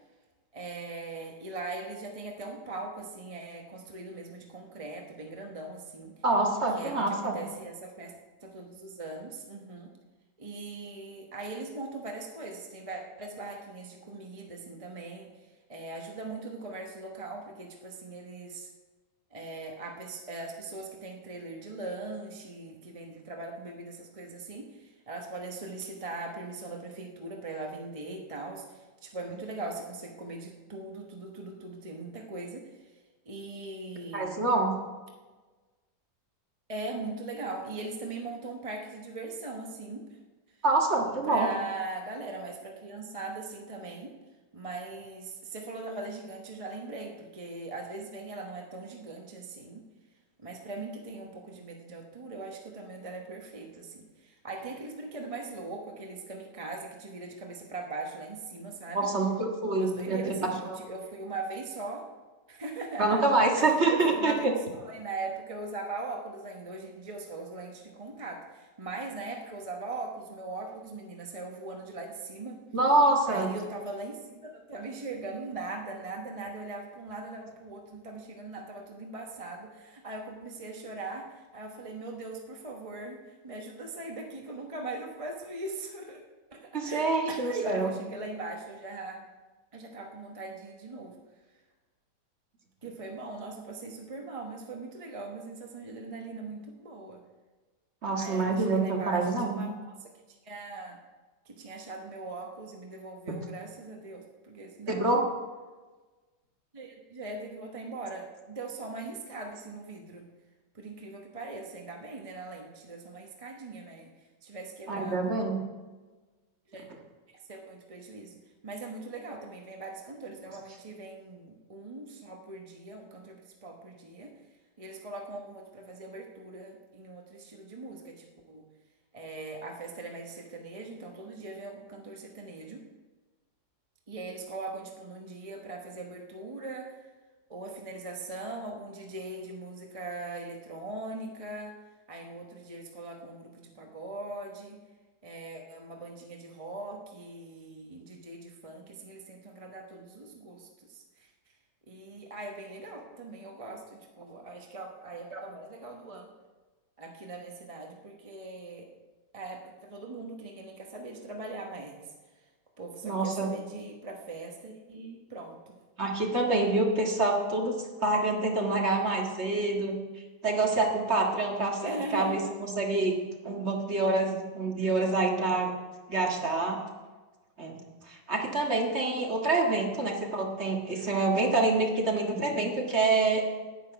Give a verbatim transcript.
É, e lá eles já têm até um palco, assim, é construído mesmo de concreto, bem grandão, assim, Nossa, que que é onde massa. acontece essa festa todos os anos. Uhum. E aí eles montam várias coisas, tem várias barraquinhas de comida, assim, também. É, ajuda muito no comércio local, porque, tipo assim, eles. É, a pe- é, as pessoas que têm trailer de lanche, que vendem, trabalham com bebida, essas coisas assim, elas podem solicitar a permissão da prefeitura para ir lá vender e tal. Tipo, é muito legal, você consegue comer de tudo, tudo, tudo, tudo, tem muita coisa. Parece E bom. é muito legal. E eles também montam um parque de diversão, assim, Nossa, muito bom. pra galera, mas pra criançada assim também. Mas você falou da roda gigante, eu já lembrei, porque às vezes vem, ela não é tão gigante assim. Mas pra mim que tem um pouco de medo de altura, eu acho que o tamanho dela é perfeito, assim. Aí tem aqueles brinquedos mais loucos, aqueles kamikaze que te vira de cabeça pra baixo lá em cima, sabe? Nossa, nunca Umas fui. Queria doideiras ter assim. Eu, ti- paixão. eu fui uma vez só, Pra nunca mais. eu fui uma vez só e na época eu usava óculos ainda. Hoje em dia eu só uso lente de contato. Mas na época eu usava óculos, meu óculos, menina, saiu voando de lá de cima. Aí Nossa, eu tava lá em cima, não tava enxergando nada, nada, nada. Eu olhava pra um lado, olhava pro outro, não tava enxergando nada, tava tudo embaçado. Aí eu comecei a chorar. Aí eu falei, meu Deus, por favor, me ajuda a sair daqui que eu nunca mais eu faço isso. gente do Aí quando eu céu. cheguei lá embaixo, eu já, eu já tava com vontade de ir de novo. Porque foi bom, nossa, eu passei super mal, mas foi muito legal, uma sensação de adrenalina muito boa. Nossa, Aí quando eu imagina, cheguei eu lá tenho embaixo, coragem tinha uma não. moça que tinha, que tinha achado meu óculos e me devolveu, graças a Deus, porque Quebrou? senão já ia já ia ter que voltar embora. Deu só uma riscada assim no vidro, por incrível que pareça, ainda bem, né, na lente, deu só uma riscadinha, né? Se tivesse Ainda quebrado, bem. já ia ser muito prejuízo. Mas é muito legal também, vem vários cantores, normalmente vem um só por dia, um cantor principal por dia, e eles colocam algum outro para fazer abertura em um outro estilo de música, tipo, é, a festa ela é mais sertanejo, então todo dia vem algum cantor sertanejo. E aí eles colocam, tipo, num dia pra fazer abertura ou a finalização, algum D J de música eletrônica. Aí no outro dia eles colocam um grupo de pagode, é, uma bandinha de rock, D J de funk, assim, eles tentam agradar todos os gostos. E aí é bem legal, também eu gosto, tipo, acho que é a época mais legal do ano aqui na minha cidade, porque é a época que tá todo mundo que ninguém nem quer saber de trabalhar mais. O povo só quer Nossa, saber de ir pra festa e pronto. aqui também, viu? O pessoal todos pagam, tentando pagar mais cedo, negociar com o patrão para certo, para ver se consegue um banco de horas, um de horas aí para gastar. É. Aqui também tem outro evento, né? Que você falou que tem esse é um evento, eu lembrei aqui também de outro evento que é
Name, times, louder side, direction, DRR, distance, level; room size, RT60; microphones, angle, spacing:
voice 1, 0.5-6.1 6.7-9.9 10.4-15.3 15.7-18.7 19.3-32.9 33.3-34.4 36.7-40.1 41.2-44.1 44.5-49.8 50.4-59.1 59.7-62.1 62.5-64.5 64.8-72.6 73.2-86.2 86.5-89.3 89.7-91.2 92.8-97.2 98.2-100.1 100.4-101.0 101.4-105.1 106.7-110.3 110.7-114.1 114.4-115.4 116.7-116.8 117.5-124.3 124.8-128.6 129.1-132.8 134.1-137.0 137.5-141.7 142.1-144.8 145.2-151.3 151.9-156.3 157.0-158.9 159.3-162.1 162.8-165.8 171.8-172.4, right 3 dB, 25° right, 1 dB, 1.0 m, -40 dB
voice 2, 6.2-7.4 34.1-34.7 40.6-41.5 58.9-60.2 60.7-60.8 63.0-64.5 72.7-73.5 86.7-87.9 98.0-99.6 104.9-105.2 114.9-115.6 155.3-155.4 163.0-163.5 166.0-167.8 168.0-170.0 170.4-173.2 173.4-175.7 176.1-176.8 177.6-177.8 178.1-183.4, right 2 dB, 40° right, 0 dB, 1.9 m, -26 dB
10.0 x 9.9 x 5.9 m, 1.3 s
omnidirectional pair, 1.8 m